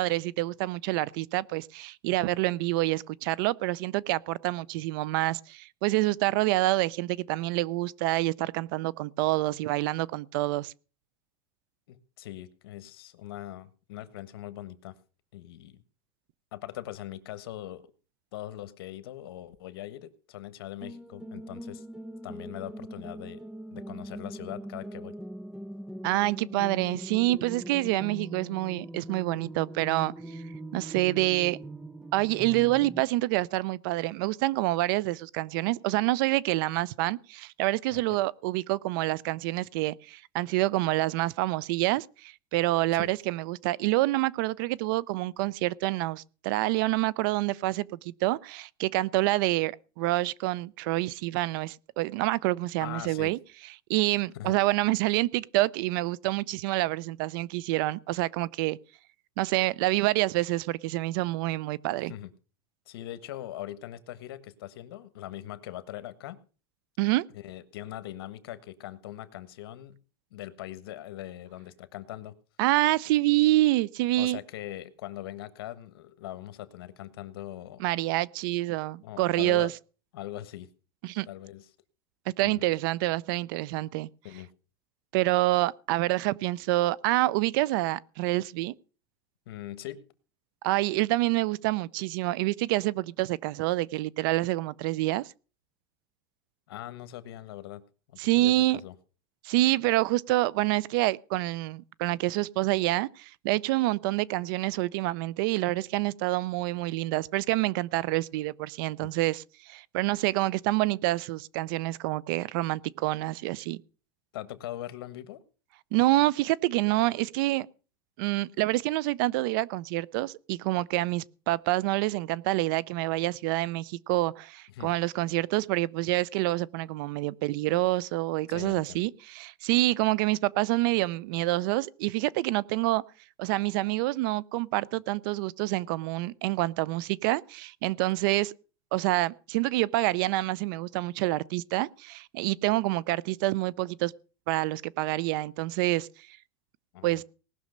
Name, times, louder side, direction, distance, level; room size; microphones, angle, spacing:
voice 1, 0.0-10.7 26.0-30.4 30.7-31.6 32.1-53.4 53.9-58.8 59.4-62.1 67.0-67.2 72.6-74.4 77.8-79.7 81.0-81.3 82.4-84.1 85.1-88.7 90.6-95.3 98.2-98.8 99.4-113.8 115.9-117.7 118.2-133.0 133.4-138.5 138.9-144.1 144.5-146.1 147.0-147.2, right 18 dB, 65° right, 0.6 m, -27 dB
voice 2, 11.9-15.0 15.3-15.8 16.5-17.8 18.3-21.8 22.2-23.4 23.7-25.2 37.9-38.2 42.9-43.1 52.8-53.3 54.3-54.6 62.1-62.3 62.9-66.4 67.3-70.0 70.3-72.3 74.2-77.8 79.0-79.7 80.1-80.7 81.2-81.7 82.4-82.6 84.2-84.5 89.5-90.1 96.7-97.8 98.1-98.9 109.0-109.1 114.3-115.4 124.7-124.9 128.5-129.1 146.9-147.2, left 13 dB, 85° left, 1.4 m, -41 dB
sound 1, 20.8-33.0, right 1 dB, 5° right, 0.6 m, -41 dB
19.0 x 6.3 x 6.6 m
supercardioid pair, 145°, 12 cm